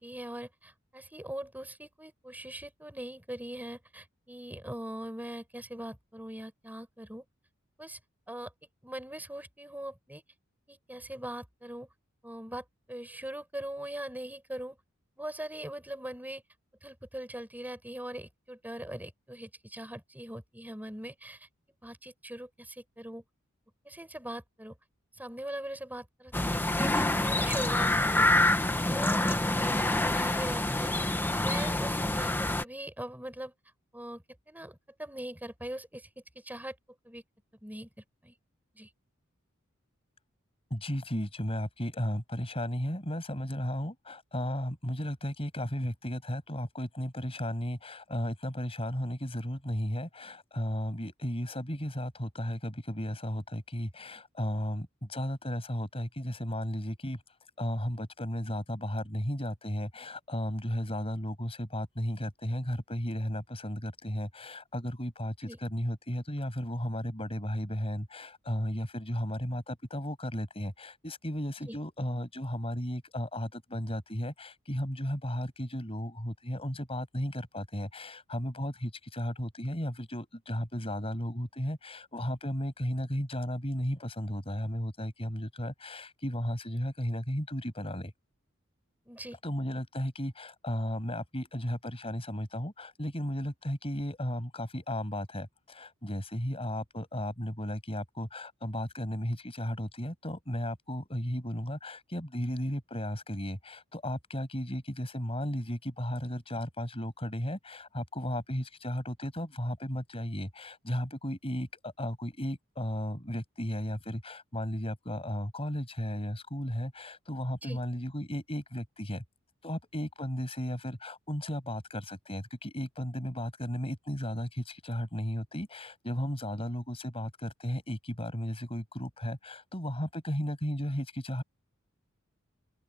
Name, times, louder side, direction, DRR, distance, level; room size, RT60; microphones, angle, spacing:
voice 1, 0.0-7.2 7.8-8.0 8.3-8.5 8.8-10.2 10.7-11.9 12.2-14.8 15.2-16.4 16.8-21.5 21.8-23.2 23.8-24.7 25.2-28.3 28.6-30.9 31.3-33.5 33.9-34.2 34.5-36.1 36.4-36.7 37.0-37.2 37.6-37.9 38.2-38.3 38.7-38.9 65.4-65.6 71.7-71.8 89.1-89.4 117.6-117.8, right 1 dB, 10° right, 6.5 m, -41 dB
sound 1, 26.3-32.6, left 1 dB, 10° left, 1.1 m, -27 dB
voice 2, 40.7-57.2 57.6-88.1 89.4-119.2 119.6-131.4, equal, 30° left, 7.5 m, -35 dB
open air
head